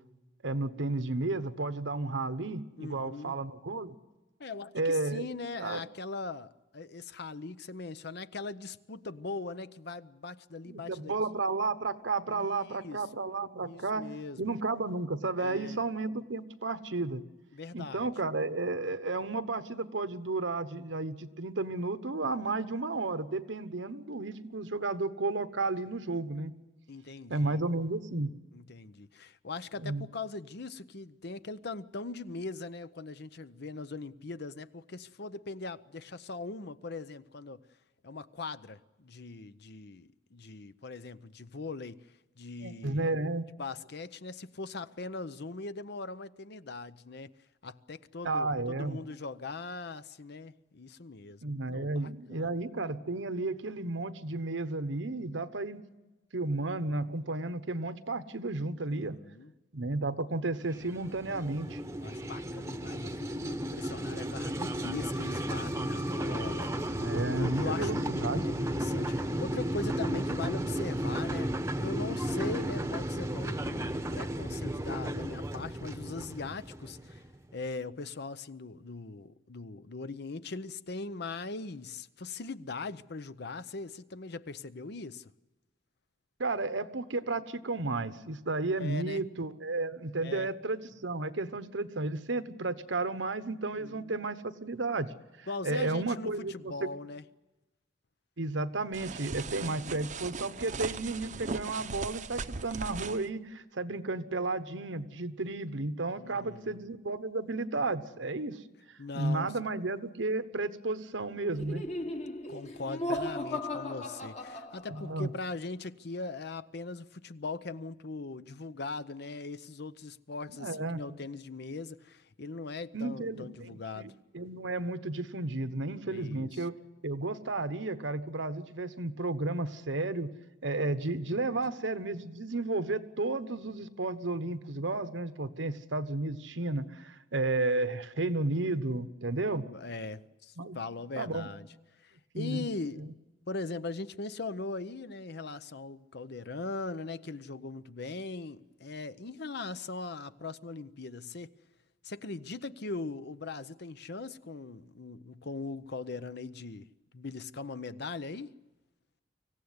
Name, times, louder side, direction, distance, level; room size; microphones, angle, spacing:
voice 1, 0.4-3.9 4.7-5.3 5.6-5.8 10.7-14.1 14.4-17.2 17.7-26.5 27.3-28.3 29.8-30.0 42.6-43.4 48.2-49.0 51.4-55.8 56.3-59.2 59.7-61.8 67.0-68.4 86.4-95.1 95.6-96.9 98.4-108.6 109.1-111.9 114.9-115.3 120.6-121.0 122.9-124.1 124.3-126.7 127.0-130.3 130.6-139.6 140.6-140.8 141.2-141.5 142.3-142.6, right 2 dB, 80° right, 1.1 m, -33 dB
voice 2, 2.8-3.4 4.4-11.4 12.3-13.1 13.6-14.5 15.4-15.8 17.5-18.1 26.9-27.6 28.5-37.6 38.0-43.1 43.6-47.3 47.6-52.5 58.9-59.5 62.0-77.2 77.5-85.3 88.8-89.2 90.2-90.5 93.8-94.2 95.5-97.2 99.2-99.7 106.1-106.8 109.0-109.6 112.5-124.1 126.1-126.7 139.6-141.7 142.0-143.0 143.5-151.5 152.0-156.9 157.1-158.5, left 3 dB, 60° left, 0.8 m, -40 dB
sound 1, 60.7-77.3, right 1 dB, 15° right, 0.9 m, -34 dB
Luggage Laptop Bag Foley Handling, 98.9-103.3, right 4 dB, 40° right, 0.8 m, -39 dB
Laughter, 111.5-115.3, left 1 dB, 35° left, 1.6 m, -36 dB
25.5 x 16.0 x 9.6 m
head